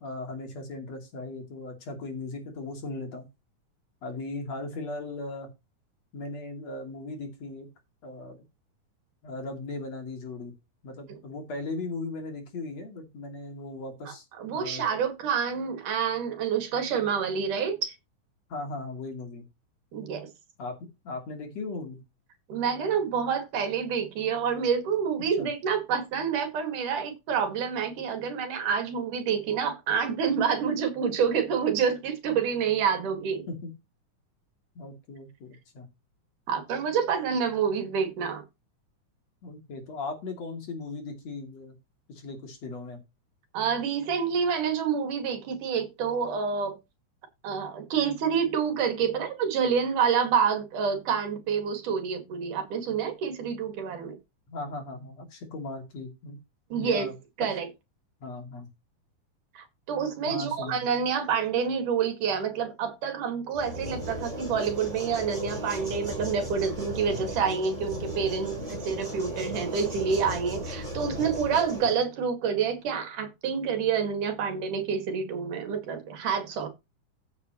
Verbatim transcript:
अ, हमेशा से इंटरेस्ट रहा है, तो अच्छा कोई म्यूजिक है तो वो सुन लेता हूँ। अभी हाल फिलहाल अ, मैंने मूवी देखी एक, अ, रब ने बना दी जोड़ी। मतलब वो पहले भी मूवी मैंने देखी हुई है, बट मैंने वो वापस वो अ, शाहरुख खान एंड अनुष्का शर्मा वाली, राइट? हाँ हाँ हाँ, वही मूवी। यस। आप आपने देखी वो मूवी? मैंने ना बहुत पहले देखी है, और मेरे को मूवीज अच्छा। देखना पसंद है, पर मेरा एक प्रॉब्लम है कि अगर मैंने आज मूवी देखी ना, आप आठ दिन बाद मुझे पूछोगे तो मुझे उसकी स्टोरी नहीं याद होगी। ओके ओके, अच्छा। हाँ, पर मुझे पसंद है मूवीज देखना। ओके, तो आपने कौन सी मूवी देखी अ, पिछले कुछ दिनों में? रिसेंटली मैंने जो मूवी देखी थी, एक तो अ, अ, केसरी टू करके, पता है वो जलियन वाला बाग अ, कांड पे वो स्टोरी है पूरी। आपने सुना है केसरी टू के बारे में? हाँ हाँ हाँ हाँ, अक्षय कुमार की। या यस, अक्ष करेक्ट। हाँ हाँ तो उसमें हाँ, जो सुना। अनन्या पांडे ने रोल किया है, मतलब अब तक हमको ऐसे ही लगता था कि बॉलीवुड में ये अनन्या पांडे मतलब नेपोटिज्म की वजह से आई हैं, कि उनके पेरेंट्स ऐसे रेप्यूटेड हैं तो इसीलिए आई हैं। तो उसने पूरा गलत प्रूव कर दिया। क्या एक्टिंग करी है अनन्या पांडे ने केसरी टू में, मतलब हैट्स ऑफ।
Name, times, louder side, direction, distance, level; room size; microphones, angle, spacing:
voice 1, 0.0-3.3 4.0-5.5 6.1-7.7 8.0-8.4 9.2-10.5 10.8-14.3 14.5-14.8 18.5-19.5 20.6-22.0 25.4-25.5 33.5-33.7 34.8-35.9 39.4-41.8 42.1-43.0 54.5-56.4 56.8-57.1 58.2-58.7 60.3-60.8, left 3 dB, 55° left, 3.8 m, -37 dB
voice 2, 14.1-18.0 19.9-20.3 22.5-33.5 36.5-38.4 43.5-46.8 47.4-54.2 56.7-57.1 57.4-57.7 59.6-76.7, right 6 dB, 75° right, 3.6 m, -28 dB
sound 1, 63.5-72.0, equal, 10° right, 4.0 m, -36 dB
15.0 x 7.2 x 3.0 m
omnidirectional pair, 3.7 m